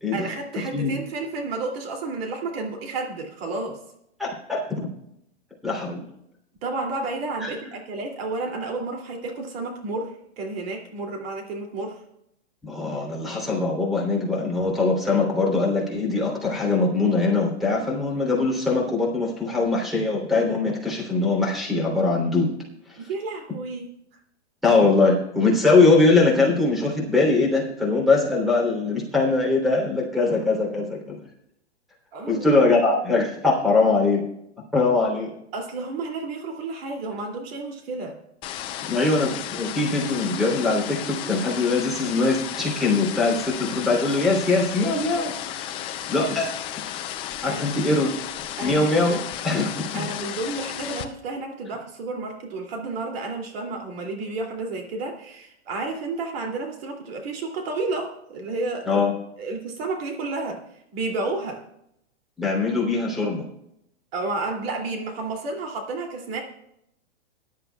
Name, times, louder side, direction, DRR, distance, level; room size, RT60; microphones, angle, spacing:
voice 1, 0.1-3.8 6.6-12.0 23.0-23.9 32.1-32.4 35.5-38.1 47.5-47.6 48.6-48.8 49.9-59.0 59.4-60.6 60.9-61.6 64.1-66.4, right 3 dB, 60° right, 2 dB, 2.7 m, -31 dB
voice 2, 4.2-4.9 5.6-6.1 7.4-7.6 12.6-22.5 22.9-23.1 24.6-31.2 32.3-34.2 34.7-35.3 38.9-45.8 46.1-46.5 47.4-48.1 48.6-50.0 58.9-59.1 62.4-63.4, left 3 dB, ahead, -1 dB, 3.1 m, -22 dB
sound 1, 38.4-51.0, left 11 dB, 15° left, 0.4 m, -34 dB
20.0 x 11.5 x 2.3 m, 0.78 s
hypercardioid pair, 140°, 35 cm